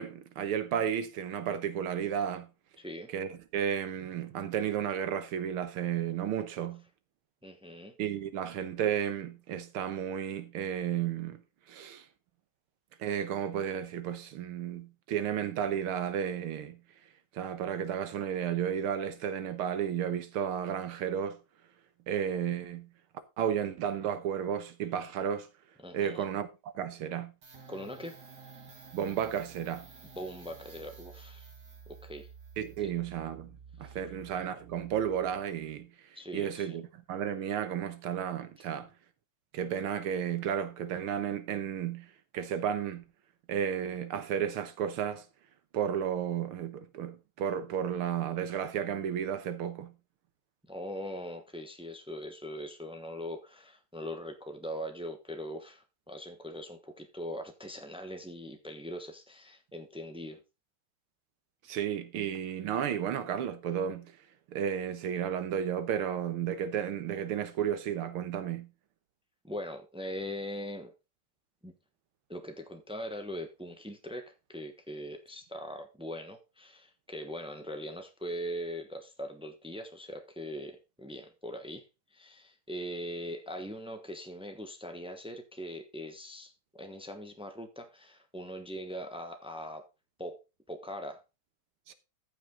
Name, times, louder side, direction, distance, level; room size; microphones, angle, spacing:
voice 1, 0.0-2.5 3.1-6.8 8.0-11.4 11.7-12.1 13.0-16.8 17.3-21.4 22.1-22.9 23.4-25.5 25.9-27.3 28.9-29.9 32.6-33.5 33.8-35.9 36.3-38.9 39.5-42.1 42.3-43.0 43.5-45.2 45.7-49.9 61.7-64.1 64.5-68.7 91.9-92.0, right 9 dB, 85° right, 2.0 m, -33 dB
voice 2, 2.8-3.1 7.4-7.9 25.8-26.3 27.7-28.2 30.1-31.5 31.9-32.3 32.8-32.9 33.8-34.0 36.1-36.8 50.7-60.4 69.4-70.9 71.6-71.7 72.3-81.8 82.1-89.8 90.2-90.4 90.7-91.2, equal, 5° right, 0.4 m, -41 dB
sound 1, 27.4-35.9, right 5 dB, 55° right, 2.8 m, -52 dB
14.0 x 6.0 x 3.8 m
omnidirectional pair, 2.3 m